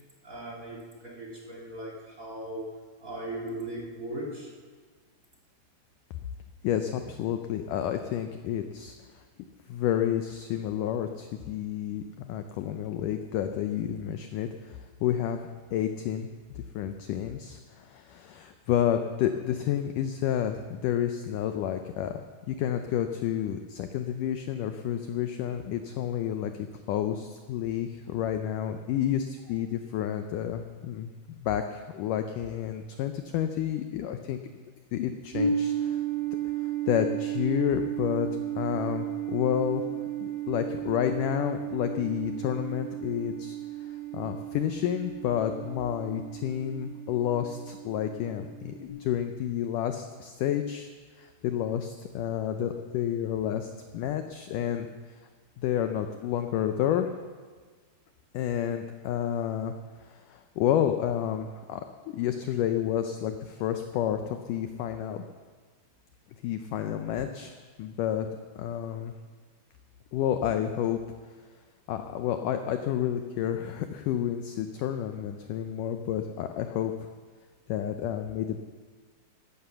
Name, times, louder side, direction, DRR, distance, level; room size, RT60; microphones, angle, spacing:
voice 1, 0.2-2.7 3.0-4.5, right 1 dB, 25° right, -1 dB, 2.2 m, -38 dB
voice 2, 6.6-9.0 9.7-15.4 15.7-16.3 16.6-22.1 22.5-26.5 26.9-31.1 31.4-34.4 34.9-36.0 36.9-38.3 38.6-39.9 40.2-43.6 44.1-50.9 51.2-53.7 53.9-54.9 55.6-57.1 58.3-59.7 60.1-61.8 62.1-65.2 66.4-68.3 68.6-69.1 70.1-71.0 71.9-76.9 77.7-78.6, left 10 dB, 80° left, 7 dB, 1.8 m, -30 dB
sound 1, 35.3-48.8, right 8 dB, 75° right, 7.0 m, -34 dB
15.5 x 13.0 x 7.0 m, 1.5 s
omnidirectional pair, 4.6 m